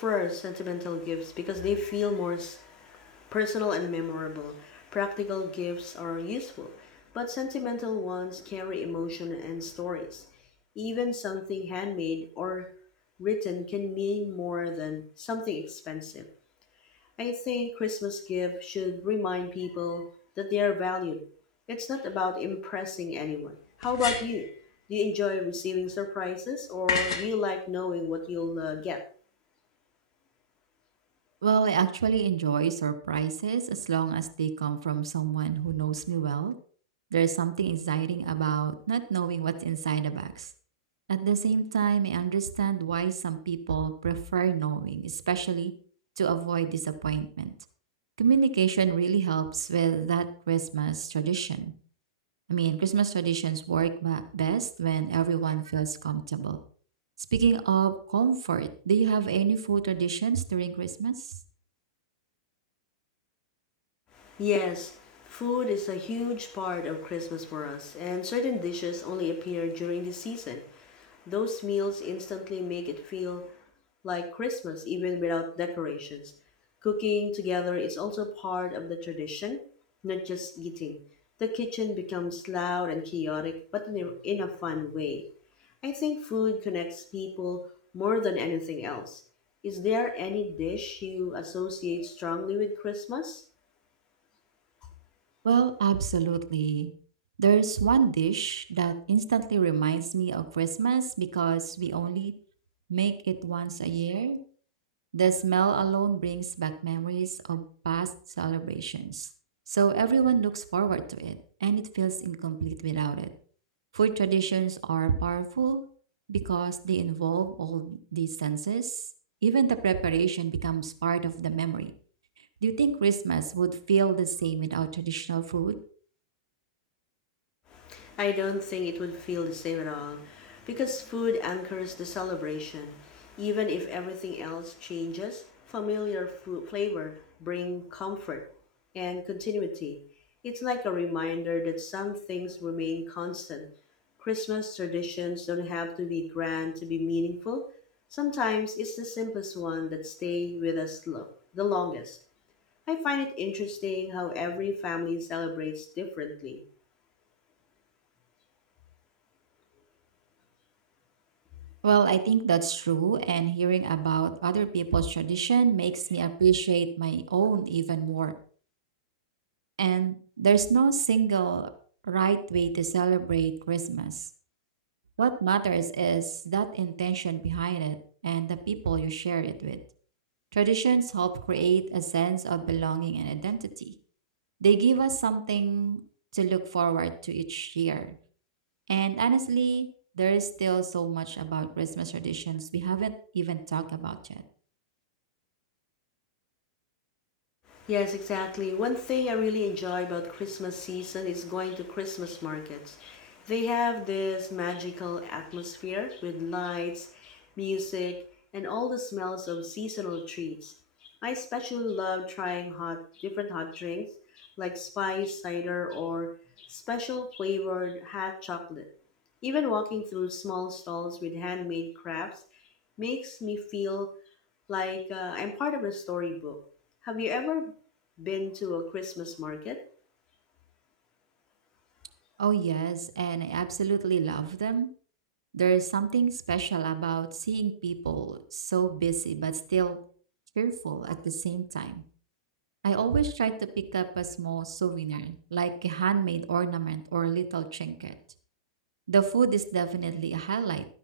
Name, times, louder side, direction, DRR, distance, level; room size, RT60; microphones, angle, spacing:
voice 1, 0.0-10.2 10.7-12.6 13.2-16.3 17.2-20.1 20.4-21.2 21.7-24.5 24.9-29.0 64.1-73.6 74.0-76.3 76.8-79.6 80.0-81.0 81.4-85.2 85.8-87.6 87.9-89.2 89.6-93.4 127.7-137.1 137.4-138.4 138.9-140.0 140.4-143.7 144.2-147.6 148.1-151.3 151.5-152.2 152.9-156.6 197.7-208.2 208.5-210.7 211.0-214.0 214.3-216.3 216.6-218.8 219.4-222.3 223.0-224.1 224.7-226.6 227.0-227.7 228.2-229.8, left 5 dB, 30° left, 4 dB, 3.3 m, -32 dB
sound 1, 21.9-22.0 23.8-24.5 26.9-27.3, left 5 dB, 85° left, 2.2 m, -30 dB
voice 2, 31.4-36.5 37.1-40.5 41.1-45.7 46.2-47.5 48.2-51.7 52.5-56.6 57.3-61.1 95.4-96.9 97.4-102.3 102.9-104.4 105.1-108.1 108.4-109.3 109.7-113.3 113.9-115.8 116.3-118.9 119.4-121.9 122.6-125.8 161.8-168.3 169.8-171.7 172.0-174.1 175.2-178.0 178.2-179.8 180.5-183.6 183.8-183.9 184.6-186.0 186.3-188.2 188.9-189.9 190.1-194.4 232.4-234.9 235.5-240.0 240.6-242.0 242.8-248.1 249.1-250.8, right 7 dB, 85° right, 9 dB, 1.4 m, -27 dB
13.5 x 10.0 x 4.3 m, 0.43 s
hypercardioid pair, 110°, 3 cm